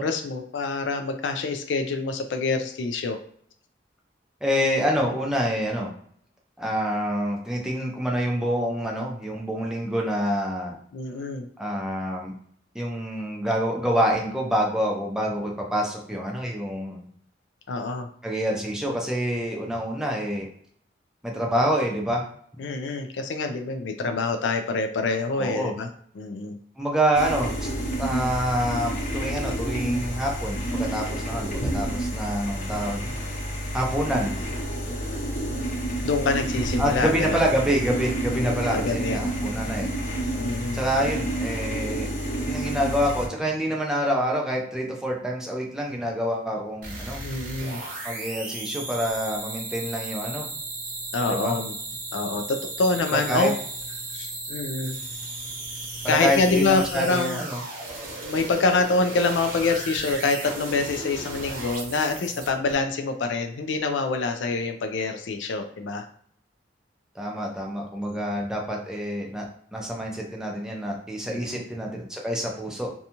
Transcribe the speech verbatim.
Oras mo para magkasya yung schedule mo sa pag-ehersisyo? Eh, ano, una, eh, ano, ah, tinitingnan ko muna yung buong ano, yung buong linggo na, Mm. um, yung gawa gawain ko bago ako bago ko ipapasok yung ano, yung Oo. pag-ehersisyo. Kasi unang-una, eh, may trabaho, eh, 'di ba? Mm, kasi nga 'di ba may trabaho tayo pare-pareho, eh, 'di ba? Oo. Mm. Kumbaga ano, ah, tuwing ano, tuwing hapon pagkatapos ng ano, pagkatapos ng tawag, hapunan. Dun ka Ah, nagsisimula, gabi na pala, gano'n? gabi, gabi, gabi na Ah, pala kasi gabi. hapunan na, eh. Mm. Tsaka yun, eh, yun ang ginagawa ko. Tsaka hindi naman araw-araw, kahit three to four times a week lang ginagawa kong ano, Mm. mag-ehersisyo para ma-maintain lang yung ano, 'di Oo, ba? oo, totoo Tsaka naman, kahit oh mm. para Kahit kahit nga 'di di ba na masyadong parang ano may pagkakataon ka lang makapag-ehersisyo kahit tatlong beses sa isang linggo na at least nababalanse mo pa rin, hindi nawawala sa'yo yung pag-ehersisyo, 'di ba? Tama, tama. Kumbaga dapat, eh, na nasa mindset din natin 'yan na isa isip din natin tsaka isa puso.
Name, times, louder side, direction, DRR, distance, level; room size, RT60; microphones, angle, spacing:
voice 1, 0.0-3.2 10.9-11.5 17.7-18.1 22.6-26.6 36.0-37.4 38.2-39.2 40.4-40.8 47.2-47.8 51.1-51.7 52.1-53.6 54.1-55.0 56.1-57.4 58.2-66.0 68.0-68.4 71.3-71.6, left 3 dB, 85° left, 7 dB, 0.4 m, -26 dB
voice 2, 4.4-5.9 6.6-10.8 11.6-12.3 12.7-17.1 18.2-20.5 21.2-22.3 25.4-25.7 26.8-27.7 28.0-33.2 33.7-34.4 36.8-39.9 40.7-42.1 42.4-47.2 48.0-50.5 51.3-51.6 53.1-53.5 56.0-57.6 67.2-72.9, equal, 5° right, -1 dB, 0.5 m, -27 dB
sound 1, 27.1-43.3, right 1 dB, 40° left, 0.7 m, -29 dB
sound 2, 46.8-62.7, right 2 dB, 50° right, 0.8 m, -35 dB
2.6 x 2.3 x 2.8 m, 0.62 s
head